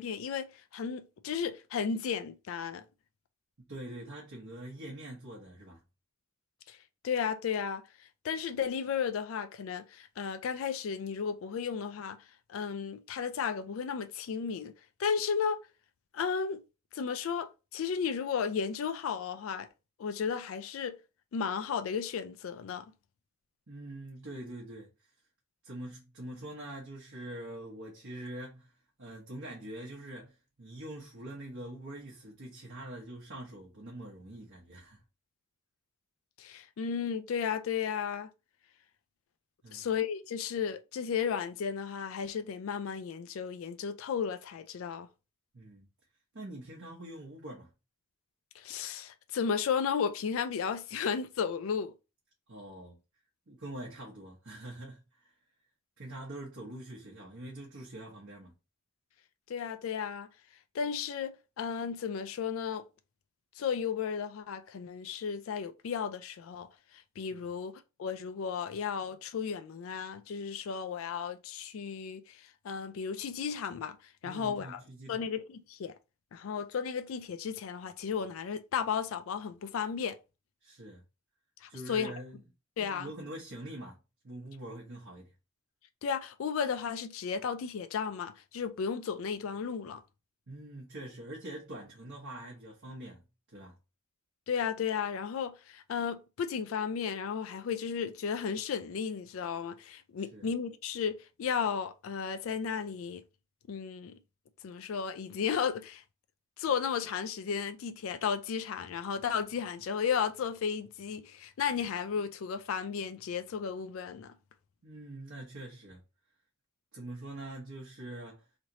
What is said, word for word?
便，因为很就是很简单。对对，它整个页面做的是吧？对呀，对呀，但是 Deliveroo 的话，可能呃刚开始你如果不会用的话，嗯，它的价格不会那么亲民。但是呢，嗯，怎么说？其实你如果研究好的话，我觉得还是蛮好的一个选择呢。嗯，对对对，怎么怎么说呢？就是我其实，呃，总感觉就是你用熟了那个 Uber Eats，对其他的就上手不那么容易，感觉。嗯，对呀，对呀，所嗯，以就是这些软件的话，还是得慢慢研究，研究透了才知道。嗯，那你平常会用 Uber 吗？怎么说呢？我平常比较喜欢走路。哦，跟我也差不多，平常都是走路去学校，因为就住学校旁边嘛。对呀，对呀，但是，嗯，怎么说呢？做 Uber 的话，可能是在有必要的时候，比嗯如我如果要出远门啊，就是说我要去，嗯，比如去机场吧，然后我要嗯嗯，去机场。坐那个地铁，然后坐那个地铁之前的话，其实我拿着大包小包很不方便，是，就所以还是对啊。有很多行李嘛，U-，Uber 会更好一点。对啊，Uber 的话是直接到地铁站嘛，就是不用走那一段路了。嗯，确实，而且短程的话还比较方便，对吧？对呀，对呀，然后，呃，不仅方便，然后还会就是觉得很省力，你知道吗？明是，明明就是要呃在那里，嗯，怎么说，已经要坐那么长时间的地铁到机场，然后到机场之后又要坐飞机，那你还不如图个方便，直接坐个 Uber 呢。嗯，那确实，怎么说呢？就是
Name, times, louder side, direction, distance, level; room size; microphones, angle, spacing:
voice 1, 0.0-2.8 6.7-6.8 7.0-7.8 8.2-12.2 12.5-14.7 15.0-15.6 16.1-16.6 16.9-19.7 20.0-21.0 21.3-22.9 36.4-38.3 39.7-45.1 48.6-51.9 59.5-60.3 60.7-62.8 63.6-66.7 67.2-74.0 74.2-74.8 75.1-75.9 76.3-80.2 81.6-82.1 82.8-83.1 86.0-90.0 94.5-103.2 103.7-104.2 104.6-106.0 106.6-114.3, left 6 dB, 70° left, 0.4 m, -34 dB
voice 2, 3.7-5.8 23.7-24.9 25.6-28.7 29.0-35.0 39.6-39.9 45.5-45.9 46.3-47.7 52.5-53.0 53.5-55.3 56.0-58.5 67.3-67.5 74.2-75.2 80.6-81.0 81.7-82.4 82.9-84.0 84.2-85.3 90.5-93.8 100.2-100.5 114.8-116.0 116.9-118.5, right 1 dB, 60° right, 1.0 m, -44 dB
3.1 x 2.9 x 2.7 m
head